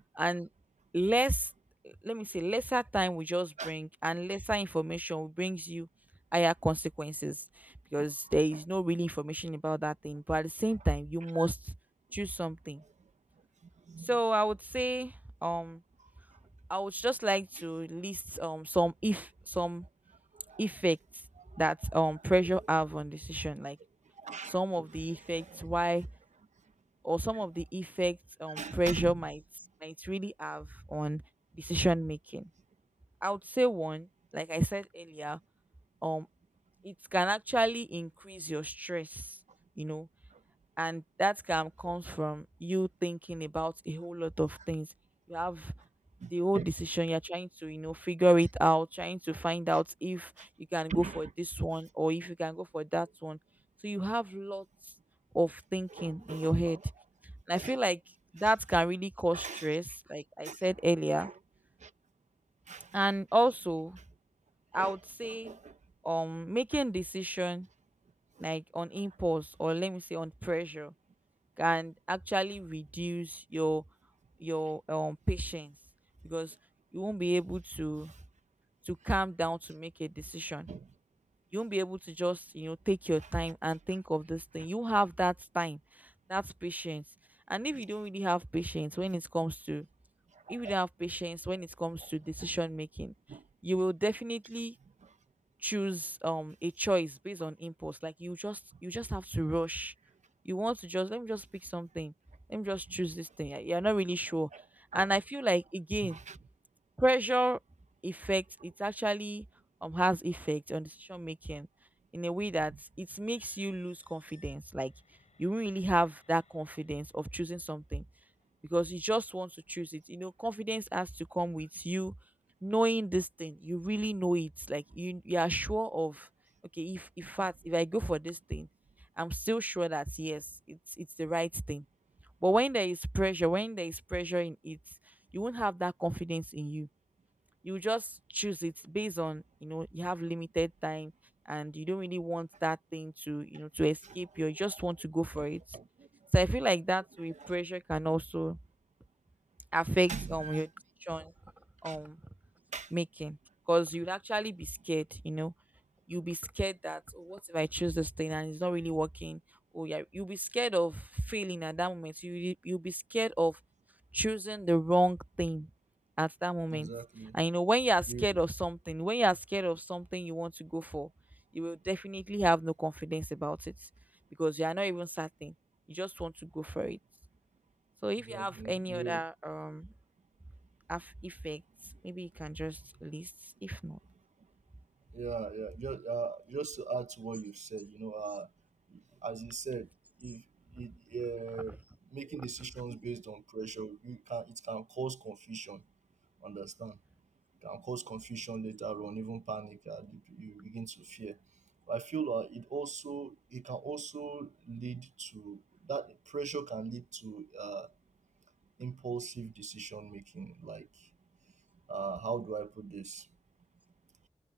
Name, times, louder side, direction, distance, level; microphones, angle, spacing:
voice 1, 0.2-0.5 0.9-1.5 1.8-5.9 6.3-11.6 12.1-12.8 14.0-15.2 15.4-15.8 16.7-19.9 20.6-21.0 21.6-23.8 24.5-26.1 27.0-29.4 29.8-31.2 31.6-32.5 33.2-34.1 34.3-35.4 36.0-36.3 36.8-39.4 39.8-40.1 40.8-44.9 45.3-45.7 46.3-53.4 53.8-54.6 55.3-56.8 57.5-58.0 58.3-59.8 60.1-61.3 62.9-64.0 64.7-65.6 66.0-67.7 68.4-70.9 71.6-73.8 74.4-75.7 76.2-76.5 76.9-78.1 78.8-80.7 81.5-87.0 87.5-89.9 90.5-93.1 93.6-94.7 95.6-99.9 100.5-102.1 102.5-104.5 104.9-106.2 107.0-107.6 108.0-109.4 109.8-111.7 112.1-114.9 115.4-118.0 118.7-122.1 122.6-126.3 126.7-128.7 129.2-131.8 132.4-134.8 135.3-136.9 137.6-141.1 141.5-145.6 146.3-148.6 149.7-150.7 151.0-151.3 151.8-152.2 152.9-153.4 153.7-155.5 156.1-159.4 159.7-163.5 164.1-165.7 166.2-166.9 167.3-171.1 171.5-173.9 174.4-175.5 175.9-177.0 178.0-179.9 180.9-181.6 182.0-184.0 200.6-200.7, right 1 dB, 15° right, 0.5 m, -32 dB
voice 2, 8.0-8.6 11.2-11.5 13.9-14.2 16.0-16.1 20.3-20.7 21.4-21.7 24.2-25.7 27.3-27.4 28.5-29.2 40.3-40.4 41.9-42.0 46.2-46.6 49.3-49.4 49.7-49.8 50.4-50.5 50.9-51.2 51.7-51.8 55.9-56.8 57.5-57.8 58.4-58.5 59.3-59.7 60.4-60.7 61.2-61.3 61.8-61.9 62.7-63.0 64.7-65.0 65.2-65.8 66.7-66.8 68.4-68.5 68.9-69.1 78.0-78.2 79.0-79.1 80.7-80.9 83.9-84.0 84.6-84.7 87.7-87.8 90.3-90.8 92.0-92.1 93.3-93.4 95.0-95.1 104.5-104.6 104.9-105.1 106.0-106.4 112.7-112.8 144.0-144.8 145.7-146.1 147.3-147.6 150.1-150.7 151.8-152.0 152.7-152.9 166.7-167.4 168.1-168.3 178.2-179.2 185.1-188.5 188.9-189.9 190.2-190.4 190.7-191.8 192.1-195.8 196.4-197.0 197.6-201.4 201.9-207.9 208.8-211.1 211.9-213.3, right 5 dB, 85° right, 0.9 m, -40 dB
sound 1, 113.2-117.8 118.4-118.7 119.3-119.6, left 4 dB, 70° left, 6.8 m, -66 dB
wide cardioid pair, 85°, 12 cm